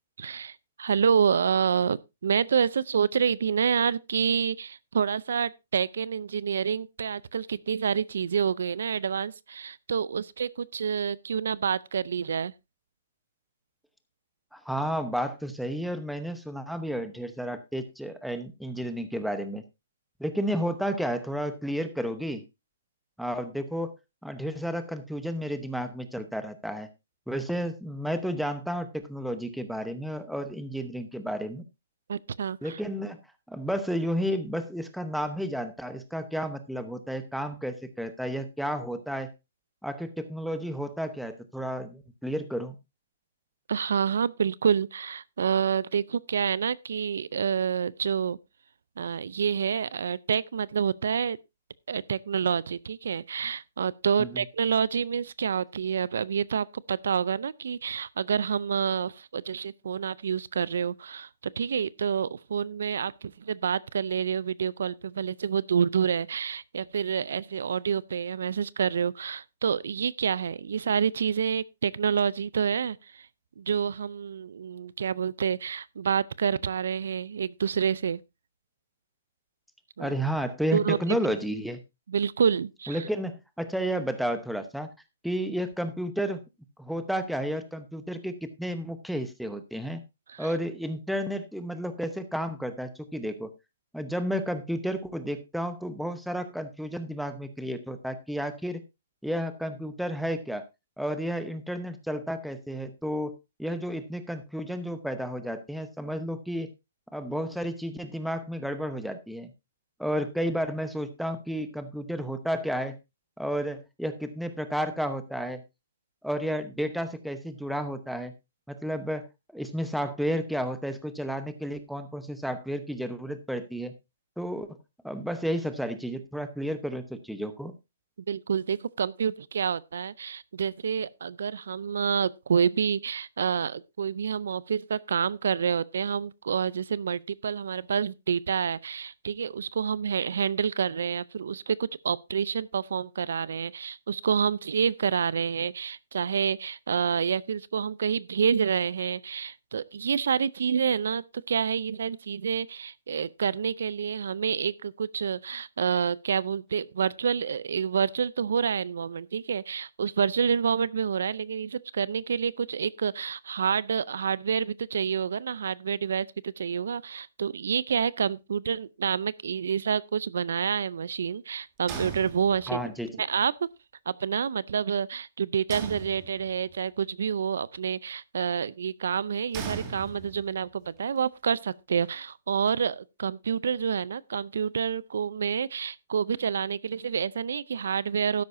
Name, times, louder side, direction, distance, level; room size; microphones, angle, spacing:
voice 1, 0.2-12.5 32.1-32.8 43.7-48.4 49.0-51.4 51.9-73.3 73.6-78.2 80.0-80.1 80.7-81.0 82.1-83.0 90.3-90.5 128.3-172.8 173.2-173.7 174.1-188.4, right 7 dB, 75° right, 0.4 m, -28 dB
voice 2, 14.5-19.6 20.2-22.4 23.2-23.9 24.2-26.9 27.3-31.6 32.6-33.2 33.5-39.3 39.8-42.8 54.2-54.4 80.0-81.8 82.9-84.9 85.2-86.4 86.8-90.0 90.4-93.5 93.9-98.8 99.2-100.7 101.0-106.7 107.1-109.5 110.0-113.0 113.4-115.6 116.2-118.3 118.7-119.3 119.5-123.9 124.4-124.7 125.0-127.7 172.7-173.1, equal, ahead, 0.9 m, -32 dB
door metal locker or shed close hard slam rattle solid nice, 171.9-173.0 175.7-176.7 179.5-180.6, right 6 dB, 25° right, 2.0 m, -39 dB
12.5 x 10.5 x 2.6 m
hypercardioid pair, 160°, 0 cm